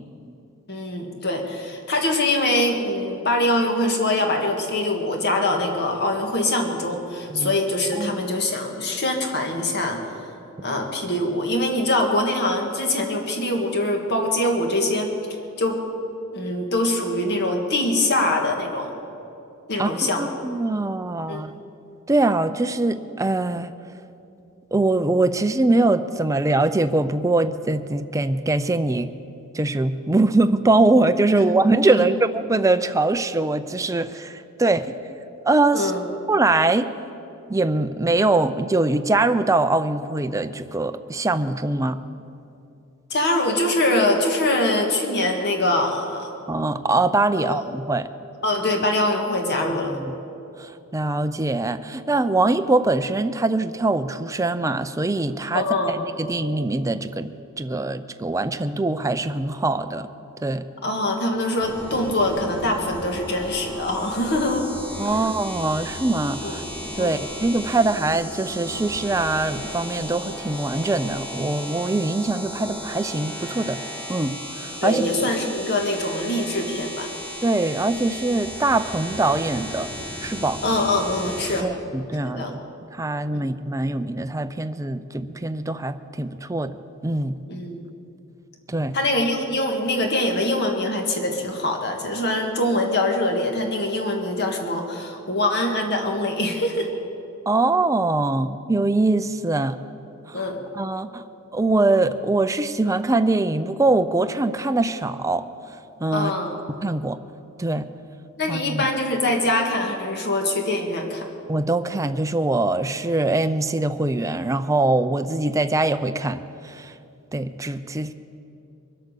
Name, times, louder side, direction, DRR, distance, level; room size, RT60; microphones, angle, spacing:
voice 1, 0.7-10.0 10.6-15.1 15.6-15.8 16.3-18.9 19.7-20.4 21.3-21.4 32.0-32.1 35.7-36.0 43.1-46.3 47.3-47.6 48.4-49.9 55.5-56.0 60.8-64.7 65.0-65.2 66.4-66.6 67.0-67.2 74.8-77.1 80.6-81.7 82.2-82.5 83.3-83.5 87.5-87.8 88.9-96.9 100.3-100.6 106.1-106.6 108.4-111.3, left 1 dB, 50° left, 3 dB, 1.9 m, -23 dB
voice 2, 19.8-21.5 22.1-23.7 24.7-29.1 29.5-34.8 35.5-35.9 36.3-36.9 37.5-42.0 46.5-48.1 49.8-50.2 50.6-57.3 57.6-60.1 60.4-60.6 65.0-66.6 66.9-73.8 74.1-75.2 77.4-79.9 80.2-80.6 81.6-82.6 82.9-86.7 87.0-87.4 88.7-89.0 97.5-99.8 100.3-100.4 100.7-101.2 101.5-105.5 106.0-106.3 106.8-107.2 107.6-107.9 108.5-108.8 111.5-116.4 116.6-116.9 117.3-118.1, right 2 dB, 15° right, 10 dB, 0.5 m, -22 dB
sound 1, 61.6-81.6, equal, 5° left, 1.9 m, -35 dB
23.5 x 8.2 x 6.7 m, 2.8 s
head